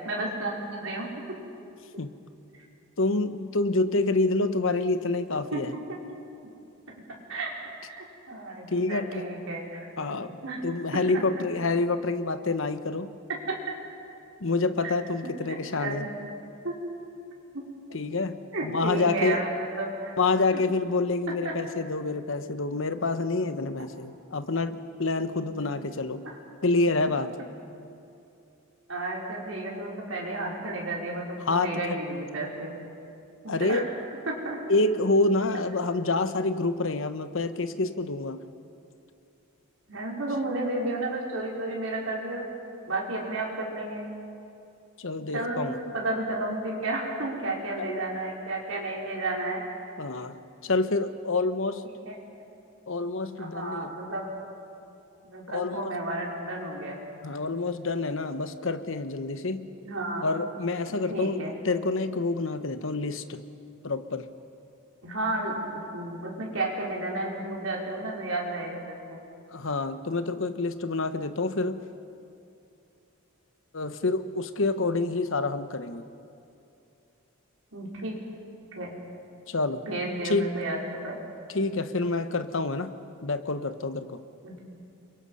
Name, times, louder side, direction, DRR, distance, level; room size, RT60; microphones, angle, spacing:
voice 1, 0.0-1.1 5.5-5.6 7.3-7.5 7.9-10.1 10.4-10.6 11.1-11.2 14.8-14.9 15.5-16.1 16.6-16.8 18.5-20.2 21.4-21.5 25.4-25.5 26.2-26.4 28.9-32.7 33.4-33.8 34.3-34.6 39.9-42.4 42.9-44.0 45.3-45.6 45.9-49.6 52.0-52.1 53.4-54.3 55.2-57.0 59.8-60.2 61.1-61.5 65.0-69.2 77.7-78.1 78.7-78.9 79.8-81.2 84.4-84.6, right 2 dB, 70° right, -2 dB, 5.0 m, -32 dB
voice 2, 3.0-5.7 8.7-9.3 10.0-13.1 14.4-16.0 17.9-19.4 20.2-26.2 26.6-27.3 31.5-32.0 33.5-33.9 34.7-38.4 45.0-45.8 47.8-48.0 50.0-50.4 50.6-51.8 52.9-53.9 55.5-55.9 57.2-59.7 60.2-63.4 63.8-64.2 69.5-71.8 73.7-76.1 79.5-79.9 80.2-80.5 81.5-82.9 83.2-84.2, left 3 dB, 65° left, 10 dB, 1.1 m, -27 dB
28.5 x 23.5 x 5.6 m, 2.7 s
head